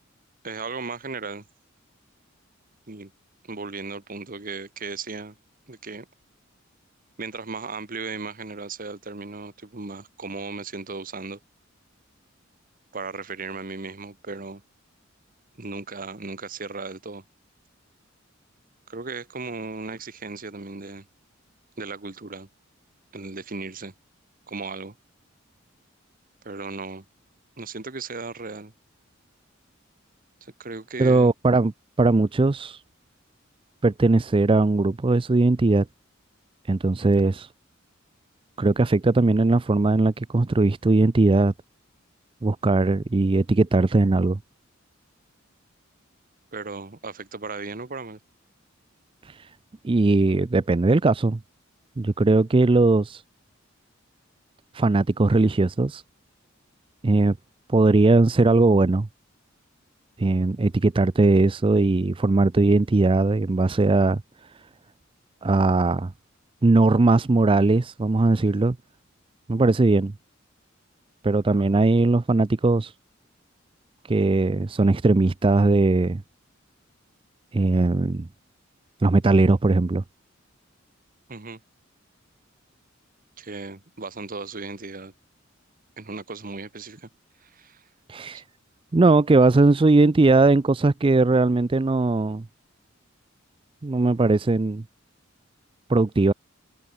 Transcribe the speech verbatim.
Es algo más general. Y volviendo al punto que, que decía, de que mientras más amplio y más general sea el término, tipo más cómodo me siento usando para referirme a mí mismo, pero nunca, nunca cierra del todo. Creo que es como una exigencia también de, de la cultura, el definirse como algo, pero no, no siento que sea real. O sea, creo que Pero para, para muchos, pertenecer a un grupo es su identidad. Entonces, creo que afecta también en la forma en la que construís tu identidad, buscar y etiquetarte en algo. pero afecta para bien o para mal. Y depende del caso. Yo creo que los fanáticos religiosos eh, podrían ser algo bueno, en etiquetarte de eso y formar tu identidad en base a, a normas morales, vamos a decirlo. Me parece bien. Pero también hay los fanáticos que son extremistas de em, los metaleros, por ejemplo. Ujú. Que basan toda su identidad en una cosa muy específica. No, que basan su identidad en cosas que realmente no, no me parecen productivas.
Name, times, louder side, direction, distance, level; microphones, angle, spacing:
voice 1, 0.4-1.4 2.9-3.1 3.5-5.3 5.7-6.1 7.2-11.4 12.9-14.6 15.6-17.2 18.9-21.0 21.8-22.5 23.1-23.9 24.5-24.9 26.4-27.0 27.6-28.7 30.4-31.3 46.5-48.2 81.3-81.6 83.4-85.1 86.0-87.1 87.4-87.8 88.3-88.4, right 4 dB, 45° right, 1.4 m, -36 dB
voice 2, 31.0-31.7 32.0-32.8 33.8-35.9 36.7-37.5 38.6-41.5 42.4-44.4 49.8-51.4 52.0-53.2 54.7-56.0 57.0-57.4 57.7-59.1 60.2-64.2 65.4-66.1 66.6-68.8 69.5-70.1 71.2-72.9 74.1-76.2 77.5-78.3 79.0-80.0 88.1-88.4 88.9-92.4 93.8-94.8 95.9-96.3, right 3 dB, 25° right, 0.4 m, -19 dB
head